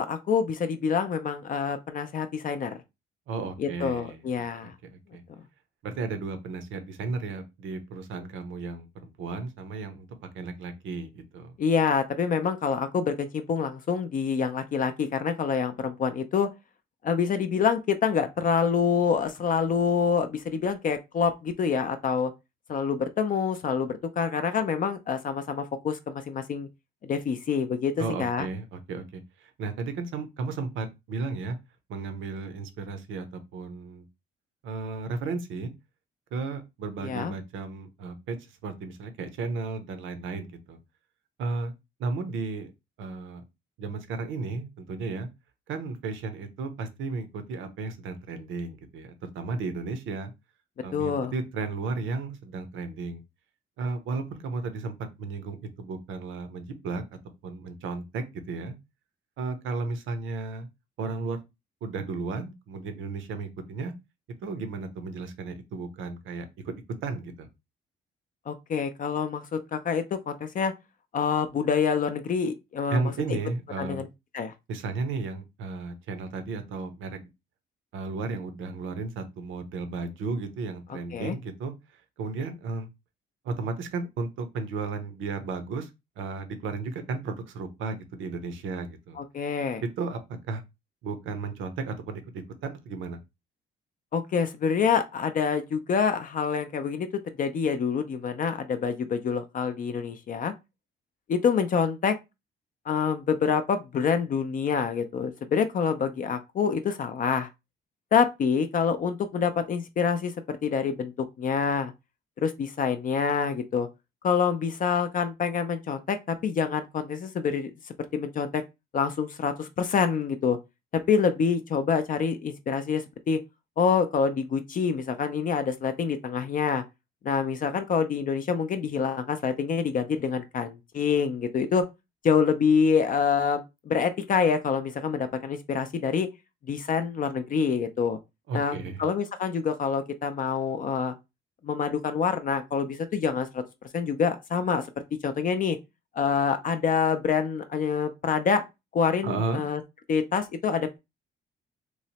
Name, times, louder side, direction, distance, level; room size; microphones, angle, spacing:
voice 1, 0.0-2.8 3.6-4.7 11.6-16.5 17.0-22.3 22.7-26.7 27.0-28.5 37.0-37.3 50.9-51.3 68.5-70.7 71.1-73.0 73.3-73.4 73.8-74.1 74.3-74.5 81.1-81.4 89.2-89.8 94.1-100.5 101.3-102.2 102.9-107.5 108.1-111.9 112.4-113.9 114.2-117.7 118.1-118.6 118.9-120.6 120.9-123.4 123.8-126.8 127.2-131.9 132.2-136.3 136.7-138.2 138.5-141.1 141.6-143.6 143.9-144.9 145.2-145.8 146.1-148.6 148.9-149.8 150.1-151.0, left 6 dB, 45° left, 0.4 m, -26 dB
voice 2, 3.3-4.2 4.8-5.2 5.8-10.1 10.3-11.5 28.0-31.6 31.9-34.1 34.6-35.7 36.3-40.8 41.4-41.7 42.0-42.7 43.0-43.4 43.8-45.3 45.7-50.3 50.8-53.2 53.8-57.0 57.4-58.7 59.4-60.7 61.0-61.4 61.8-63.9 64.4-66.5 67.0-67.5 72.9-74.0 74.7-77.2 77.9-82.9 83.4-85.9 86.2-89.2 90.0-90.2 90.5-90.6 91.0-93.2 138.5-139.0 149.2-149.6, right 4 dB, 80° right, 0.6 m, -34 dB
3.0 x 2.0 x 2.8 m
cardioid pair, 90°, 20 cm